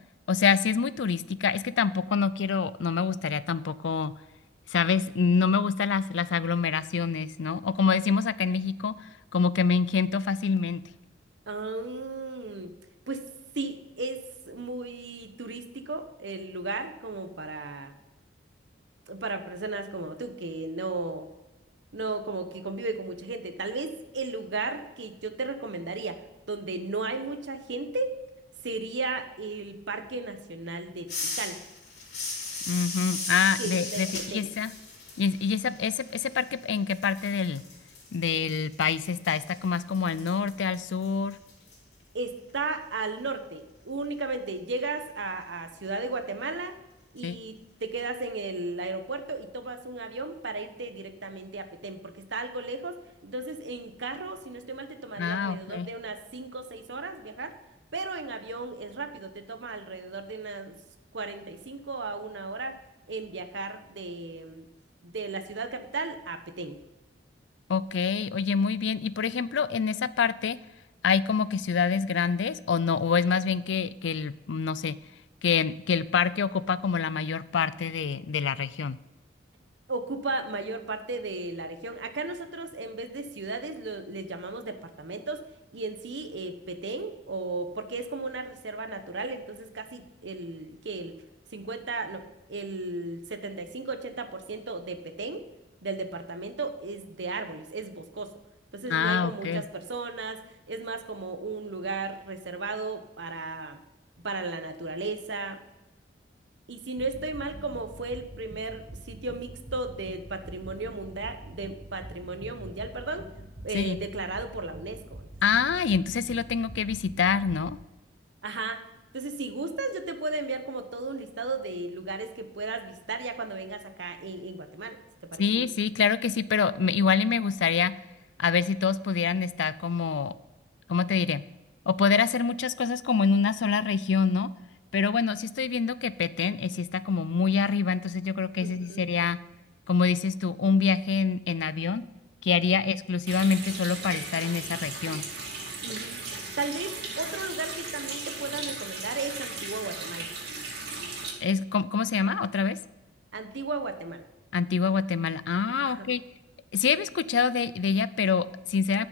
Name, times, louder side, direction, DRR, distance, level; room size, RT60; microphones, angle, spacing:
voice 1, 0.3-4.1 4.7-10.8 32.7-34.7 35.2-37.6 38.1-41.4 47.2-47.4 55.2-55.9 67.7-70.6 71.0-75.0 75.4-79.0 98.9-99.6 113.7-114.0 115.4-117.8 125.4-127.9 128.4-130.3 130.9-131.4 131.9-134.5 134.9-139.4 139.9-142.0 142.4-145.3 151.4-152.8 154.5-156.2 156.7-159.1, left 6 dB, 80° left, 17 dB, 0.4 m, -26 dB
voice 2, 11.5-12.7 13.1-13.2 13.5-14.2 14.4-17.9 19.1-21.3 21.9-28.2 28.6-31.6 33.6-34.4 42.1-46.7 47.1-57.5 57.9-60.8 61.1-62.8 63.1-64.7 65.0-66.8 79.9-85.4 85.7-91.2 91.5-95.4 95.8-98.3 98.7-100.4 100.7-103.8 104.2-105.6 106.7-113.3 113.6-115.3 118.4-118.8 119.1-125.7 138.6-139.0 145.8-146.2 146.6-150.3 153.3-154.2 155.8-156.1, right 3 dB, 80° right, 9 dB, 1.0 m, -35 dB
sound 1, 31.1-36.6 36.9-41.7, left 3 dB, 60° left, 3.6 m, -37 dB
sound 2, 107.0-117.8, right 1 dB, 35° right, 1.0 m, -45 dB
Water tap faucet, 143.3-151.3, right 3 dB, 60° right, 2.4 m, -37 dB
11.0 x 6.1 x 5.5 m, 1.0 s
head